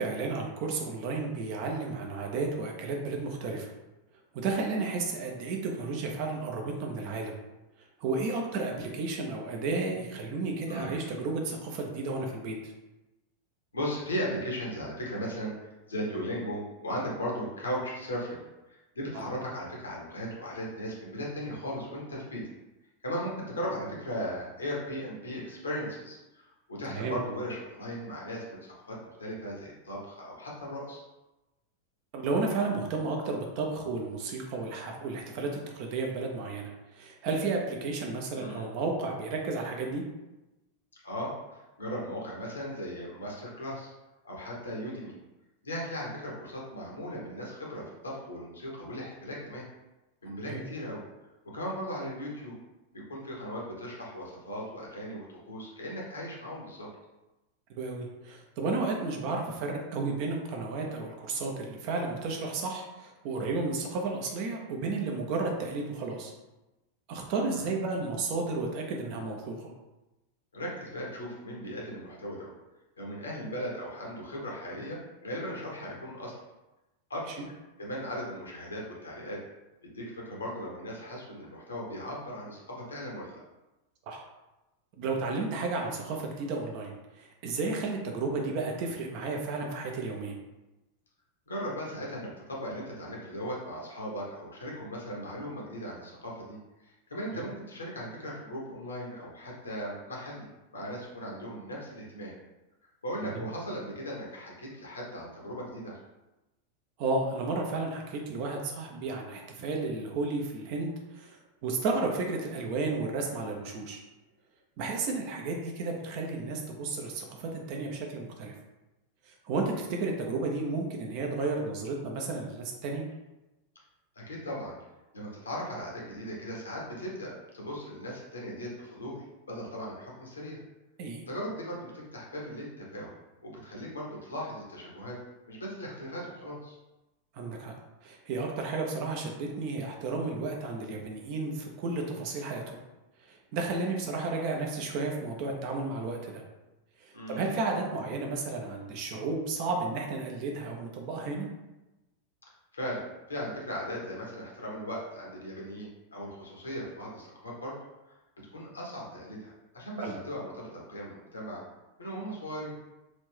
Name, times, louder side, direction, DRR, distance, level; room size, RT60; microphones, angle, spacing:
voice 1, 0.0-3.7 4.3-7.4 8.0-12.7 26.9-27.2 32.1-40.0 50.5-50.7 57.7-66.3 67.1-69.7 84.1-84.2 85.0-90.4 97.3-97.4 103.2-103.4 107.0-114.0 114.8-118.5 119.3-123.0 131.0-131.2 137.3-137.7 138.0-142.8 143.3-146.4 147.0-151.5 160.0-160.2, right 3 dB, 45° right, 1 dB, 0.6 m, -33 dB
voice 2, 10.7-11.0 13.7-22.4 23.0-31.0 38.3-38.6 40.9-43.9 44.2-45.1 45.6-49.7 50.2-51.0 51.5-52.5 52.9-56.9 67.4-67.6 70.5-72.5 73.0-76.4 77.1-77.5 77.8-79.4 79.8-83.4 91.5-100.5 100.7-102.3 103.0-106.0 124.1-124.7 125.1-130.6 131.3-133.1 133.4-135.2 135.5-136.7 147.1-147.5 152.7-153.0 153.3-157.8 158.1-158.2 158.5-161.6 162.0-162.7, equal, 75° left, -3 dB, 0.9 m, -37 dB
3.1 x 2.6 x 3.3 m, 1.0 s
figure-of-eight pair, 90°, 0 cm